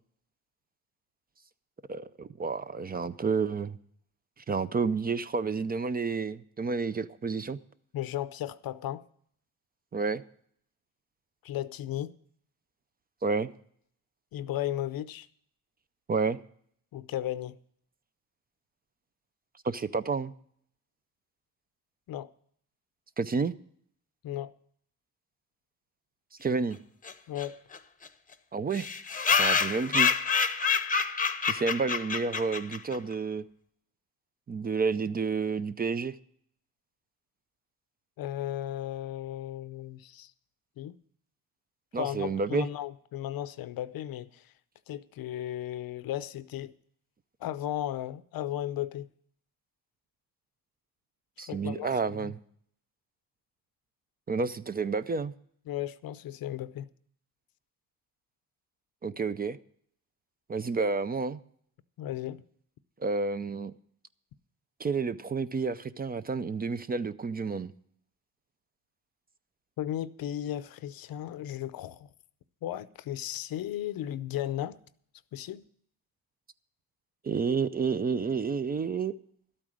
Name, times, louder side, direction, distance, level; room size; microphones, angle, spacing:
voice 1, 1.9-3.8 4.5-7.6 9.9-10.2 13.2-13.5 16.1-16.4 19.6-20.3 23.2-23.5 26.4-26.8 28.5-28.9 29.4-30.1 31.5-33.4 34.5-36.1 41.9-42.7 51.4-52.3 54.3-55.3 59.0-59.6 60.5-61.4 63.0-63.7 64.8-67.7 77.2-79.1, right 4 dB, 25° right, 0.5 m, -30 dB
voice 2, 7.9-9.0 11.4-12.1 14.3-15.3 16.9-17.6 22.1-22.3 24.2-24.5 27.3-27.6 38.2-40.3 40.8-40.9 42.0-44.5 44.9-46.7 47.4-49.1 51.4-52.3 55.7-56.9 62.0-62.4 69.8-72.1 72.6-74.8 75.3-75.6, left 12 dB, 70° left, 0.7 m, -35 dB
sound 1, 27.0-27.1 27.4-27.5 27.7-27.8 28.0-28.1 28.7-33.0, left 5 dB, 20° left, 0.8 m, -27 dB
12.5 x 8.8 x 6.3 m
cardioid pair, 110°, 37 cm